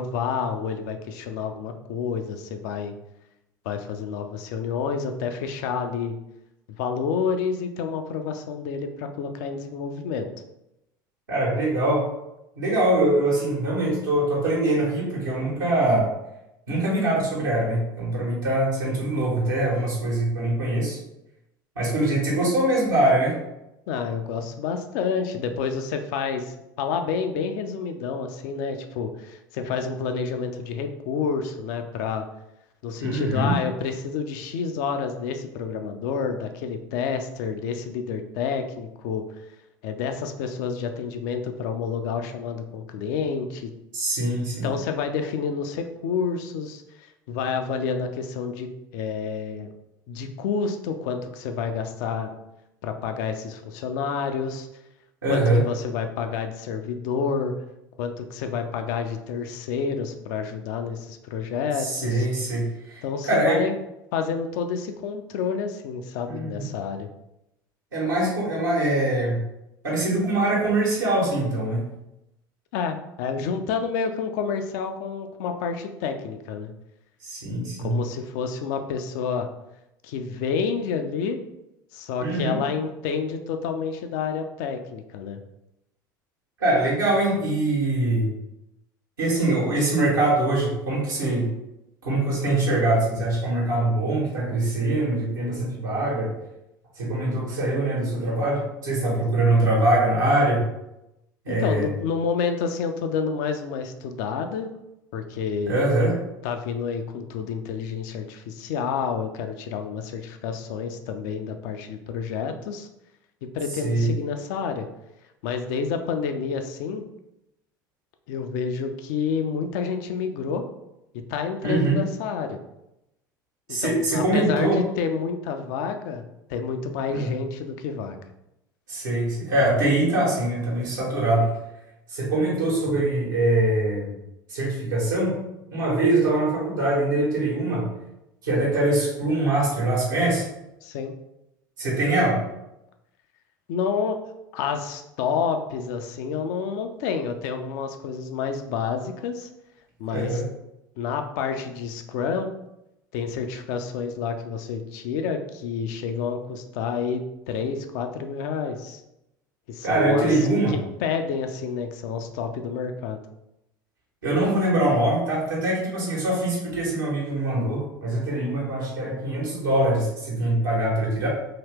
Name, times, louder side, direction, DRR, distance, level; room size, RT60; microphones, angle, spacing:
voice 1, 0.0-2.9 3.7-6.2 6.8-10.3 23.9-32.3 32.8-39.2 39.8-43.7 44.6-49.7 50.1-52.3 52.8-54.7 55.3-57.5 58.0-62.3 63.0-63.7 64.1-67.1 72.7-76.7 77.8-79.5 80.0-81.4 81.9-85.4 101.6-104.7 105.1-105.8 106.4-112.9 113.4-114.9 115.4-117.0 118.3-120.6 121.1-122.6 123.7-126.2 126.5-128.2 140.8-141.1 143.7-144.2 144.5-149.5 150.0-150.4 151.0-152.5 153.1-159.0 159.7-160.4 160.7-163.2, left 6 dB, 65° left, 6 dB, 0.4 m, -29 dB
voice 2, 11.3-12.0 12.5-16.1 16.7-21.0 21.7-23.4 33.0-33.6 43.9-44.7 55.2-55.6 61.8-63.6 66.3-66.7 67.9-69.4 69.8-71.8 77.2-78.0 82.2-82.6 86.6-88.3 89.2-91.5 92.0-96.3 97.0-100.6 101.4-101.9 105.7-106.2 113.8-114.1 121.6-122.1 123.7-124.8 127.1-127.3 128.9-131.5 132.1-134.1 134.5-135.4 135.7-137.9 138.4-140.4 141.8-142.4 150.1-150.4 159.8-160.8 164.2-171.3, right 1 dB, 80° right, -5 dB, 1.4 m, -23 dB
2.9 x 2.7 x 3.4 m, 0.88 s
hypercardioid pair, 70°, 11 cm